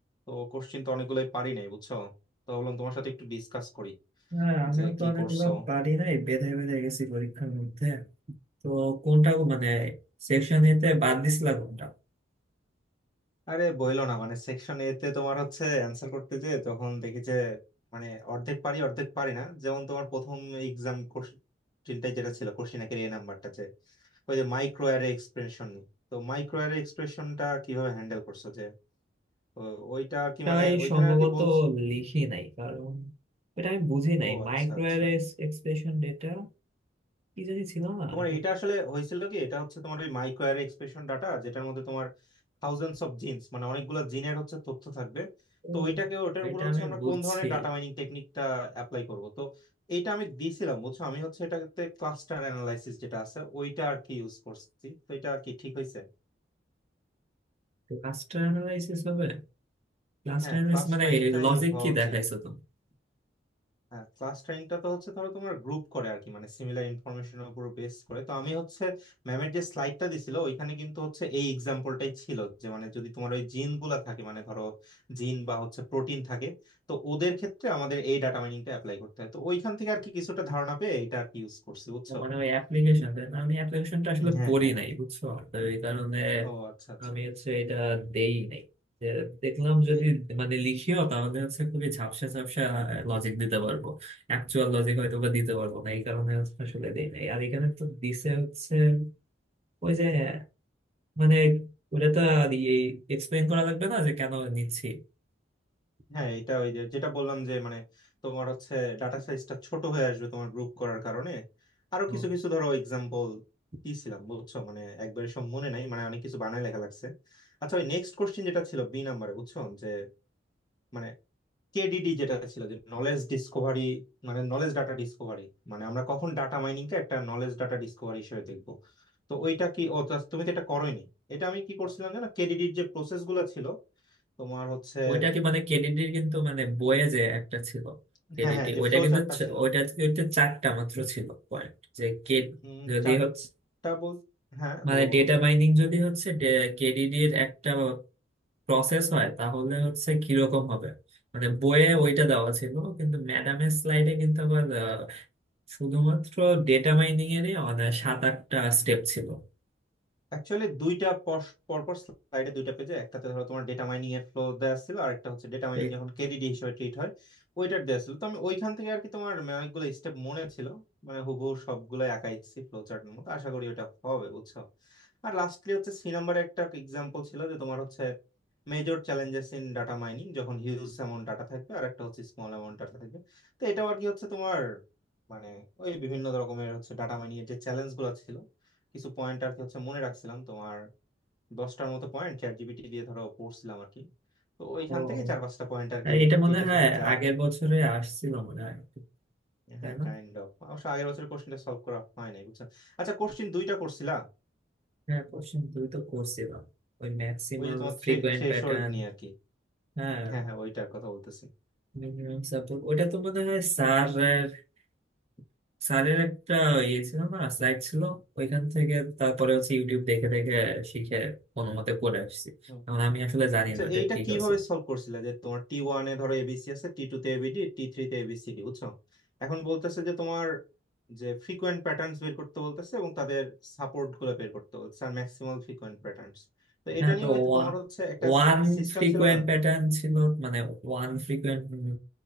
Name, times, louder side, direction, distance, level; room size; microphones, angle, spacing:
voice 1, 0.3-2.1 2.5-3.9 4.7-5.6 13.5-17.6 17.9-21.3 21.8-23.7 24.3-25.8 26.1-28.7 29.6-31.5 34.2-35.1 38.1-42.1 42.6-45.3 45.7-49.5 49.9-56.0 60.4-62.2 63.9-76.5 76.9-82.2 84.2-84.7 86.4-87.0 89.9-90.0 106.1-107.8 108.2-111.4 111.9-113.4 113.8-120.1 120.9-121.1 121.7-128.7 129.3-133.8 134.4-135.3 138.3-139.2 139.5-139.7 142.6-143.2 143.8-144.2 144.5-145.3 160.3-162.0 162.3-172.4 172.7-174.6 174.9-178.1 178.7-183.2 183.6-184.8 185.3-188.5 188.9-190.9 191.5-194.1 194.6-196.5 197.0-197.2 199.7-204.2 207.6-209.3 210.2-211.4 222.7-222.8 223.8-228.9 229.4-230.6 231.1-236.4 236.9-238.3 238.8-239.4, equal, 25° left, 1.1 m, -33 dB
voice 2, 4.3-8.0 8.6-10.0 10.2-11.9 30.5-33.1 33.6-36.5 37.4-38.4 45.6-45.9 46.4-47.6 57.9-59.4 60.3-62.5 82.1-86.5 87.0-88.6 89.0-99.1 99.8-100.4 101.2-105.0 112.1-112.2 135.1-137.9 138.4-141.7 142.0-142.6 142.9-143.3 144.8-148.0 148.7-150.9 151.3-155.2 155.8-159.4 165.8-165.9 194.9-195.3 196.0-198.8 199.8-200.1 205.1-206.6 207.0-209.0 210.0-210.4 211.9-214.6 215.8-222.4 222.9-224.4 237.0-237.7 238.2-242.0, right 1 dB, 35° right, 0.7 m, -27 dB
6.3 x 2.4 x 2.8 m
head